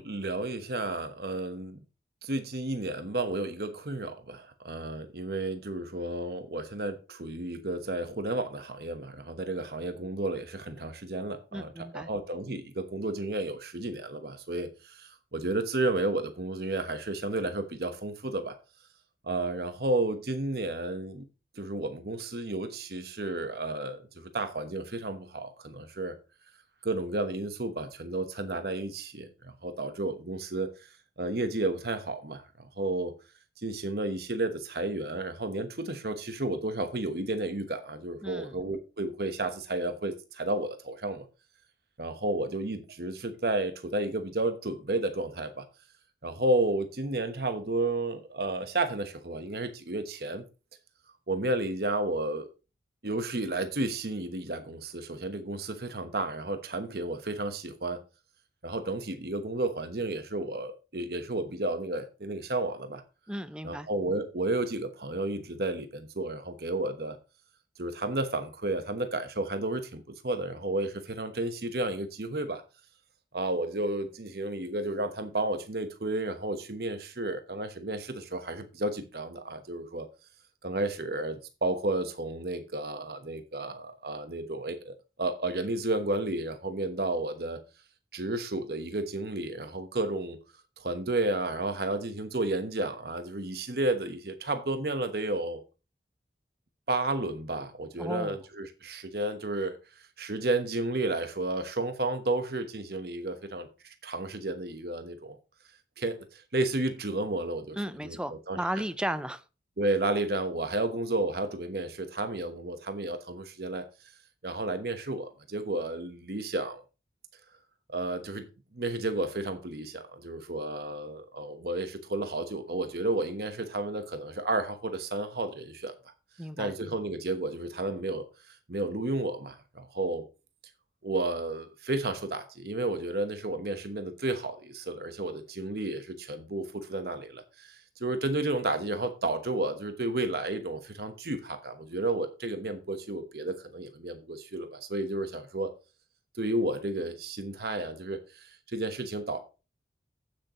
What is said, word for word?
聊一下，嗯，最近一年吧，我有一个困扰吧，呃，因为就是说我现在处于一个在互联网的行业嘛，然后在这个行业工作了也是很长时间了，啊，嗯，明白。然后整体一个工作经验有十几年了吧，所以我觉得自认为我的工作经验还是相对来说比较丰富的吧。啊，然后今年就是我们公司，尤其是呃，就是大环境非常不好，可能是各种各样的因素吧，全都掺杂在一起，然后导致我们公司，呃，业绩也不太好嘛，然后进行了一系列的裁员。然后年初的时候，其实我多少会有一点点预感啊，就是说我说嗯，会会不会下次裁员会裁到我的头上嘛。然后我就一直是在处在一个比较准备的状态吧。然后今年差不多，呃，夏天的时候吧，应该是几个月前，我面了一家我有史以来最心仪的一家公司。首先这个公司非常大，然后产品我非常喜欢，然后整体的一个工作环境也是我也也是我比较那个那个向往的吧。嗯，明白。然后我也我也有几个朋友一直在里边做，然后给我的就是他们的反馈啊，他们的感受还都是挺不错的，然后我也是非常珍惜这样一个机会吧。啊，我就进行了一个就是让他们帮我去内推，然后我去面试。刚开始面试的时候还是比较紧张的啊，就是说刚开始包括从那个那个，啊，那种诶呃呃，人力资源管理，然后面到我的直属的一个经理，然后各种团队啊，然后还要进行做演讲啊，就是一系列的一些差不多面了得有八轮吧。我觉得哦，就是时间就是时间精力来说，双方都是进行了一个非常长时间的一个那种偏类似于折磨了，我就嗯，说，就是说没错，当时拉力战了。对，拉力战，我还要工作，我还要准备面试，他们也要工作，他们也要腾出时间来，然后来面试我嘛。结果理想呃，就是面试结果非常不理想，就是说，呃，我也是拖了好久吧，我觉得我应该是他们的可能是二号或者三号的人选吧。明白。但是最后那个结果就是他们没有没有录用我嘛，然后我非常受打击，因为我觉得那是我面试面的最好的一次了，而且我的精力也是全部付出在那里了。就是针对这种打击，然后导致我就是对未来一种非常惧怕感，我觉得我这个面不过去，我别的可能也会面不过去了吧。所以就是想说，对于我这个心态呀，就是这件事情导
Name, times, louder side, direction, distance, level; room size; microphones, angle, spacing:
voice 1, 0.0-1.8 2.2-18.6 19.2-21.3 21.6-26.1 26.8-30.7 31.2-33.1 33.6-41.3 42.0-45.6 46.2-50.4 51.3-52.5 53.0-58.0 58.6-63.0 63.6-67.2 67.8-72.6 73.3-80.1 80.6-87.6 88.1-90.4 90.8-95.6 96.9-99.8 100.2-105.4 106.0-107.8 108.0-108.2 108.5-108.6 109.8-113.8 114.4-116.8 117.9-118.5 118.7-125.9 126.6-130.2 131.0-145.7 146.4-149.4, right 2 dB, 60° right, 1.1 m, -32 dB
voice 2, 11.5-12.1 38.2-38.6 63.3-63.9 98.0-98.4 107.8-109.4 126.4-126.7, equal, 5° right, 0.5 m, -34 dB
15.5 x 6.5 x 3.0 m
head